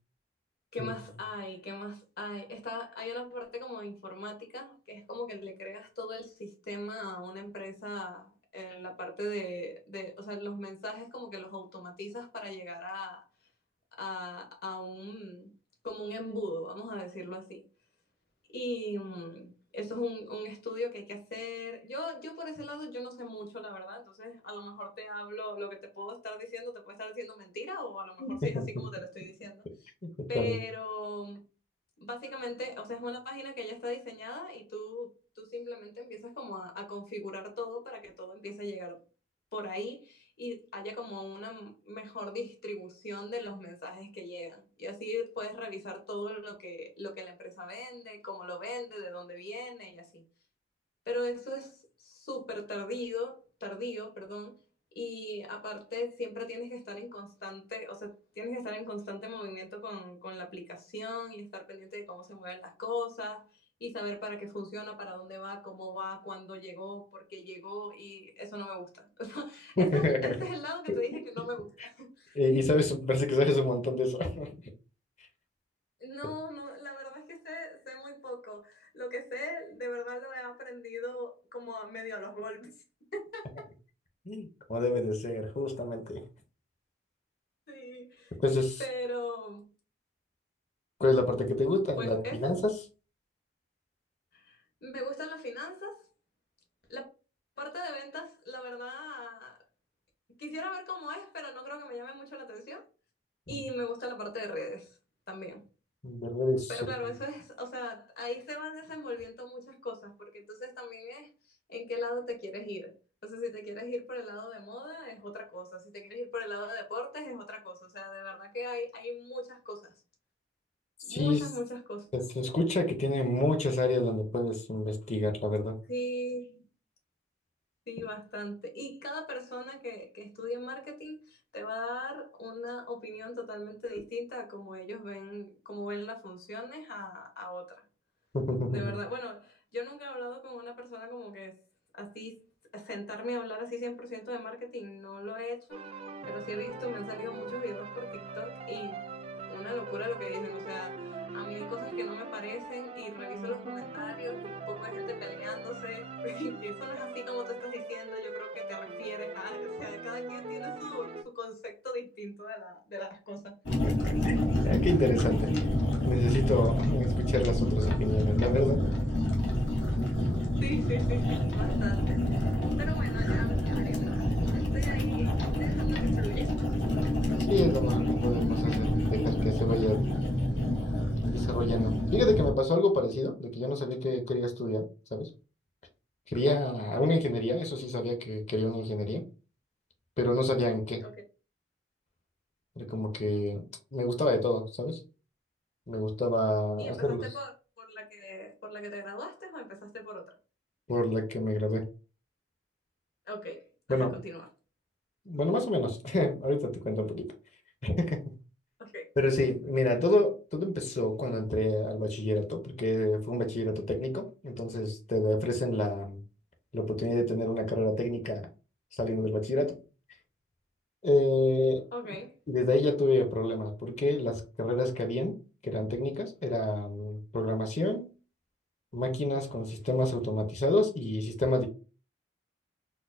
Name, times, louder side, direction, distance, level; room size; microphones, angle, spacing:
voice 1, 0.7-13.2 14.0-15.5 15.8-17.6 18.5-29.9 30.3-31.4 32.0-35.1 35.4-39.0 39.5-50.2 51.1-54.6 54.9-63.4 63.8-72.4 76.0-82.7 83.1-83.7 87.7-88.3 88.8-89.7 92.0-92.4 94.3-96.0 96.9-97.1 97.6-99.6 100.4-102.9 103.5-104.9 105.3-105.6 106.7-111.3 111.7-112.9 113.2-119.9 121.0-122.1 125.9-126.6 127.9-137.8 138.7-141.5 141.9-142.4 142.7-145.8 146.3-149.0 149.5-163.5 170.6-176.6 187.0-187.3 191.0-191.1 196.8-197.5 197.8-200.2 203.3-204.5 208.8-209.1 221.9-222.3, left 1 dB, 55° left, 1.0 m, -39 dB
voice 2, 28.2-28.7 30.0-30.6 69.8-70.4 70.9-71.0 72.3-74.6 84.3-86.2 88.4-88.8 91.0-92.7 106.0-106.8 121.1-121.4 122.1-125.7 138.3-138.9 163.8-163.9 164.2-165.7 166.1-168.9 177.5-180.0 181.2-185.3 186.3-189.2 190.2-191.0 192.8-195.0 195.9-197.2 200.9-201.8 203.9-204.2 205.3-207.3 207.8-208.3 209.2-216.2 216.7-218.5 218.9-219.8 221.0-221.9 222.5-225.4 225.6-228.1 228.9-231.7, left 1 dB, 40° left, 0.6 m, -29 dB
sound 1, 145.7-161.2, right 3 dB, 35° right, 0.3 m, -41 dB
sound 2, 163.7-182.5, left 1 dB, 90° left, 1.0 m, -28 dB
4.3 x 2.1 x 2.6 m
head